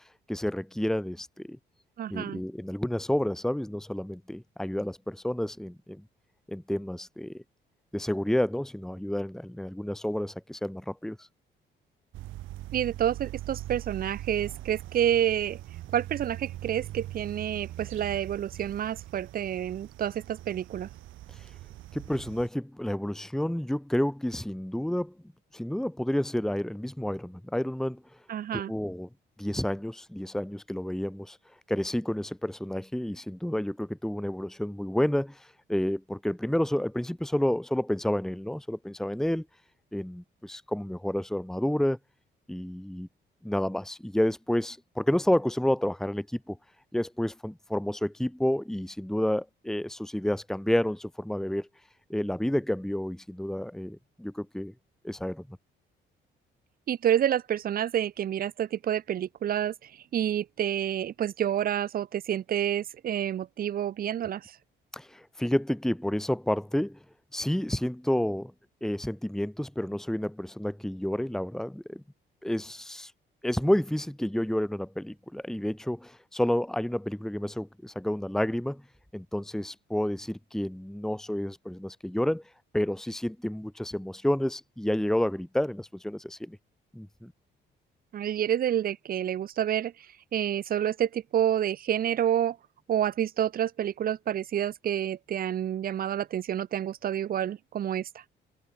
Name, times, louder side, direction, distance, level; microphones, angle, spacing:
voice 1, 0.3-1.6 2.1-6.0 6.5-7.4 7.9-11.3 21.9-25.1 25.5-28.0 28.5-29.1 29.4-31.4 31.7-39.4 39.9-42.0 42.5-43.1 43.4-46.6 46.9-51.7 52.1-54.7 55.0-55.5 64.9-67.0 67.3-68.5 68.8-72.0 72.4-73.1 73.4-78.8 79.1-82.4 82.7-86.6 86.9-87.3, left 1 dB, ahead, 1.3 m, -30 dB
voice 2, 2.0-2.4 12.7-15.6 15.9-20.9 28.3-28.7 56.9-64.6 88.1-90.1 90.3-92.6 92.9-98.2, right 10 dB, 50° right, 0.5 m, -28 dB
sound 1, 12.1-22.5, right 15 dB, 85° right, 2.8 m, -41 dB
cardioid pair, 90°, 20 cm